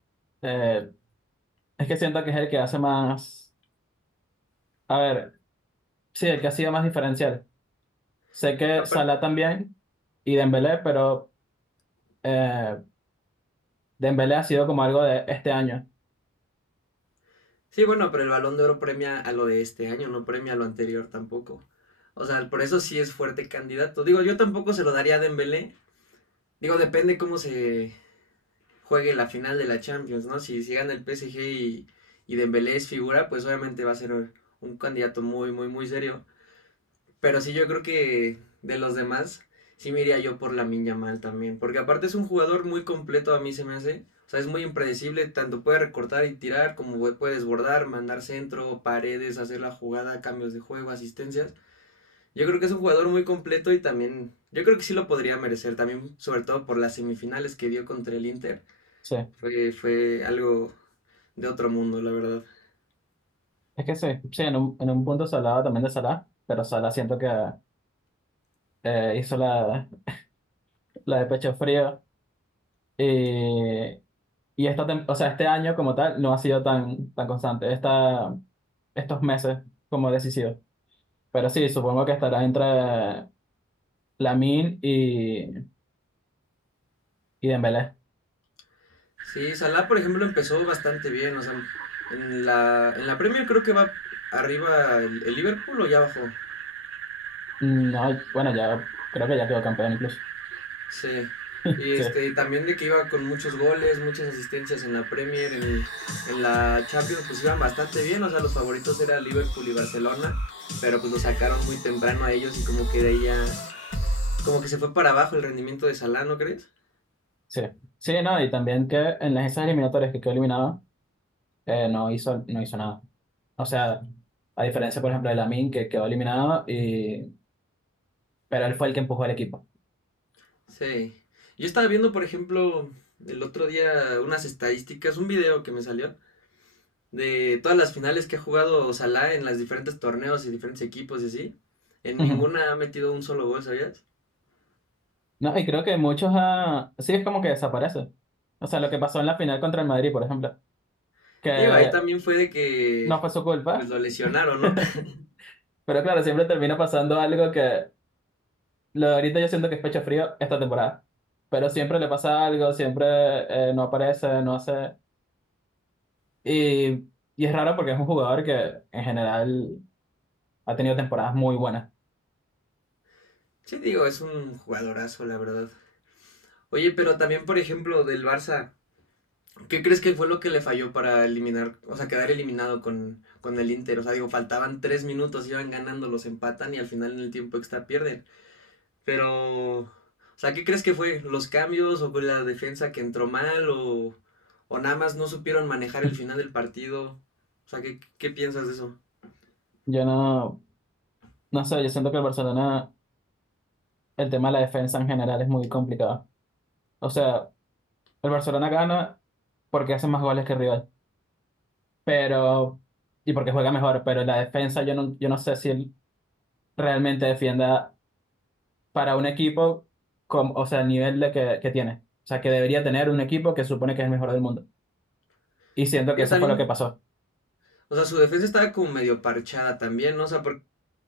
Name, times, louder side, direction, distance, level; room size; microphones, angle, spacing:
voice 1, 0.4-0.9 1.8-3.4 4.9-5.3 6.1-7.4 8.4-9.7 10.3-11.3 12.2-12.8 14.0-15.8 59.0-59.3 63.8-66.2 66.5-67.5 68.8-70.2 71.1-72.0 73.0-74.0 74.6-78.4 79.0-79.6 79.9-80.6 81.3-83.3 84.2-85.6 87.4-87.9 97.6-98.8 99.1-100.2 101.6-102.1 117.5-117.7 118.0-120.8 121.7-123.0 123.6-124.1 124.6-127.3 128.5-129.6 142.2-142.4 145.4-148.1 148.6-150.5 151.4-151.9 153.1-153.9 154.6-154.9 155.4-155.5 155.9-157.9 158.9-161.0 161.5-164.9 166.4-167.0 167.4-169.8 170.7-171.8 196.0-196.2 199.9-200.6 201.5-202.9 204.2-206.2 207.0-207.5 208.2-209.1 209.7-210.8 212.1-212.8 213.3-215.9 216.8-217.9 218.9-219.8 220.3-222.0 222.3-224.6 225.8-226.9, right 1 dB, 5° left, 0.3 m, -24 dB
voice 2, 17.7-21.6 22.2-25.7 26.6-28.0 28.9-31.8 32.3-34.3 34.6-36.2 37.2-38.4 38.6-39.4 39.8-44.0 44.3-51.5 52.4-58.6 59.4-60.7 61.4-62.4 89.3-91.6 92.1-93.9 94.3-96.3 100.9-101.3 101.8-105.8 106.3-110.4 110.8-113.6 114.4-116.6 130.8-131.1 131.6-132.9 133.2-136.1 137.1-141.5 142.0-143.9 151.6-153.1 153.8-155.0 173.7-175.7 176.7-178.7 179.6-183.2 183.4-188.2 189.1-189.9 190.4-194.1 194.7-197.1 197.7-197.9 198.2-198.9 226.2-226.6 227.9-230.5, left 2 dB, 75° left, 1.1 m, -25 dB
sound 1, 89.2-107.9, right 9 dB, 65° right, 0.4 m, -37 dB
sound 2, 105.3-114.6, equal, 60° left, 1.4 m, -30 dB
4.3 x 2.0 x 3.1 m
head